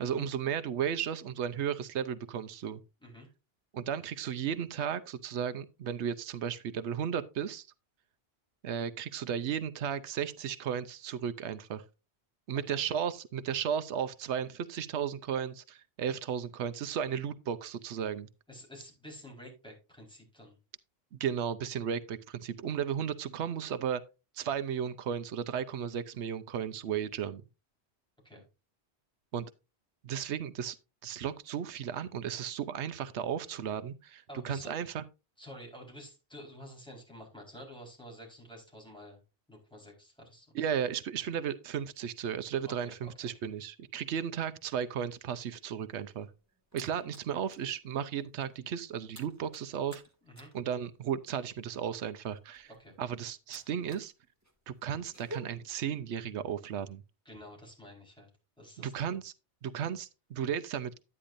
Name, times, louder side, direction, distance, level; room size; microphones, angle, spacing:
voice 1, 0.0-2.8 3.7-7.7 8.6-11.8 12.5-18.3 21.1-24.0 24.3-27.4 29.3-29.5 30.0-30.8 31.0-35.0 40.5-46.3 46.7-50.0 50.5-52.7 53.0-54.1 54.7-57.0 58.8-59.3 59.6-60.9, right 8 dB, 90° right, 1.0 m, -34 dB
voice 2, 18.5-20.6 28.2-28.4 34.3-34.7 35.4-39.2 39.5-40.5 42.6-43.5 50.2-50.5 52.8-52.9 57.2-58.3 58.6-59.1, equal, 5° left, 4.4 m, -50 dB
sound 1, 45.9-47.7 48.1-48.3 48.5-54.1 54.4-55.4, equal, 15° right, 2.0 m, -50 dB
10.0 x 9.8 x 2.5 m
omnidirectional pair, 1.1 m